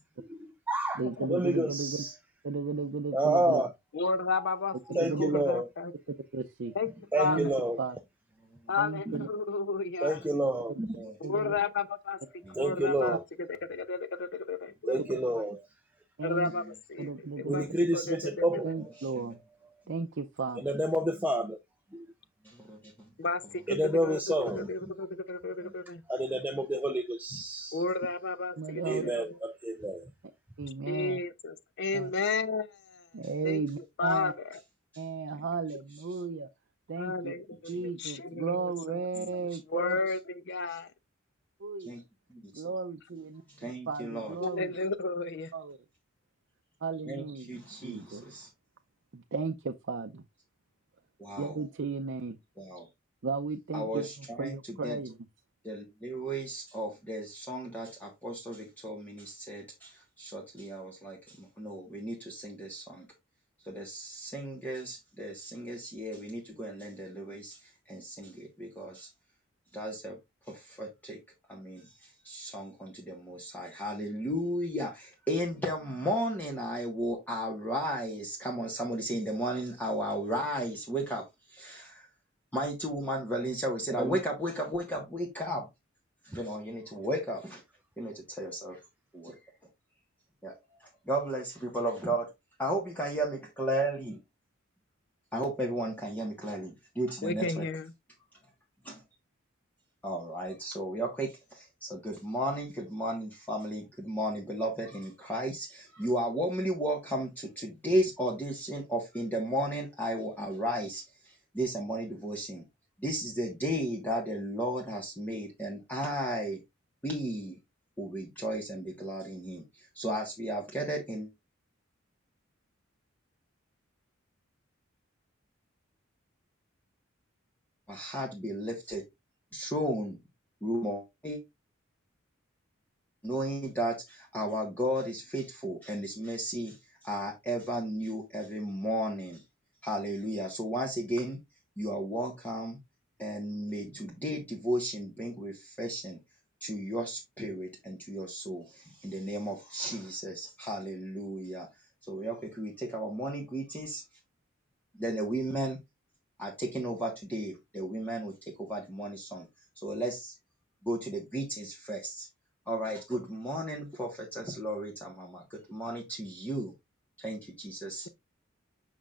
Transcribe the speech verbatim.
Holy Ghost. Ah, Lord, Rababos, thank you, Lord. Thank you, Thank you, Father. Lord. Hallelujah. Thank you, Lord. Lord, Rababos, Thank you, Lord. Thank you, Lord. We decree this meeting open Lord. Thank you, in Father. the name of the Father, in the name of the Son, and in the name of the Holy Ghost. Amen and amen. Amen. Jesus. Amen. Thank you, Father. Amen. Hallelujah. Thank Hallelujah. you, Jesus. Jesus. Glory. Worthy God. Hallelujah. Glory to your name, Thank Father. You, Lord. Glory. Hallelujah. Glory. Hallelujah. Thank you, Jesus. Thank you, Father. Wow. Glory to your name. Wow. God, we thank I was you trying to presence. get the lyrics of the song that Apostle Victor ministered shortly. I was like, no, we need to sing this song. So the singers, the singers here, we need to go and learn the lyrics and sing it, because that's a prophetic, I mean, song unto the Most High. Hallelujah. In the morning I will arise. Come on, somebody say, in the morning I will arise. Wake up. Mighty woman Valencia will say that, wake up, wake up, wake up, wake up. You know, you need to wake up. You need to tell yourself, wake up. Yeah. God bless you, people of God. I hope you can hear me clearly. I hope everyone can hear me clearly. Due to the we network. Can hear. All right, so we are quick. So good morning, good morning, family. Good morning, beloved in Christ. You are warmly welcome to today's audition of In the Morning I Will Arise. This is a morning devotion. This is the day that the Lord has made, and I, we will rejoice and be glad in Him. So as we have gathered in our heart be lifted, throne room of faith, knowing that our God is faithful and His mercy are ever new every morning. Hallelujah. So once again, you are welcome, and may today's devotion bring refreshing to your spirit and to your soul in the name of Jesus. Hallelujah. So real quick, we take our morning greetings. Then the women are taking over today. The women will take over the morning song. So let's go to the greetings first. All right. Good morning, Prophetess Loretta Mama. Good morning to you. Thank you, Jesus.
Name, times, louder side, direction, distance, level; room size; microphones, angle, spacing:
voice 1, 0.3-1.0 1.3-2.1 3.1-3.7 4.3-4.5 4.9-5.7 7.1-7.8 9.1-9.2 10.0-11.0 12.5-13.2 14.9-15.6 17.4-18.7 20.6-21.6 21.9-22.1 23.7-24.7 25.6-25.7 26.1-27.8 28.8-30.1 84.0-84.2, right 1 dB, 10° right, 0.4 m, -29 dB
voice 2, 1.0-2.0 2.4-3.6 5.0-5.4 6.3-6.7 7.2-7.5 7.8-8.0 8.8-9.3 10.4-10.5 11.2-11.5 16.2-16.5 17.0-17.7 18.6-19.4 19.9-20.6 28.6-29.1 30.6-31.2 31.9-32.1 33.1-34.3 35.0-36.5 36.9-37.3 37.7-40.0 41.6-42.0 42.5-43.4 43.9-44.7 45.5-45.8 46.8-48.2 49.1-50.2 51.4-52.4 53.2-55.2, right 4 dB, 60° right, 0.6 m, -35 dB
voice 3, 3.9-5.9 6.7-6.9 7.2-7.5 8.7-10.2 11.2-12.2 12.6-13.2 13.6-15.0 16.2-17.1 17.4-17.7 17.9-18.6 23.2-26.0 27.7-28.6 28.9-29.3 30.9-33.1 33.4-33.6 34.0-34.6 37.0-39.0 39.3-39.4 39.7-40.9 44.4-45.5 97.2-97.9, left 3 dB, 60° left, 0.6 m, -32 dB
voice 4, 22.4-22.9 39.1-39.3 41.9-42.0 42.3-42.6 43.5-44.3 47.0-48.5 51.2-51.6 52.6-52.9 53.7-54.6 54.8-55.0 55.6-63.1 63.6-69.1 69.7-70.2 70.5-71.2 71.5-82.1 82.5-85.7 86.2-87.6 88.0-88.8 89.1-89.4 90.4-90.5 90.8-92.3 92.6-94.2 95.3-97.7 98.8-99.0 100.0-112.6 113.0-116.6 117.0-117.6 118.0-121.3 127.9-129.0 129.5-130.2 130.6-131.4 133.2-139.4 139.8-141.4 141.8-142.8 143.2-146.2 146.6-151.7 152.0-154.0 155.0-155.8 156.4-159.5 159.8-160.3 160.8-162.3 162.7-166.7 167.2-168.1, right 1 dB, 10° left, 1.4 m, -34 dB
7.4 x 6.0 x 2.4 m
head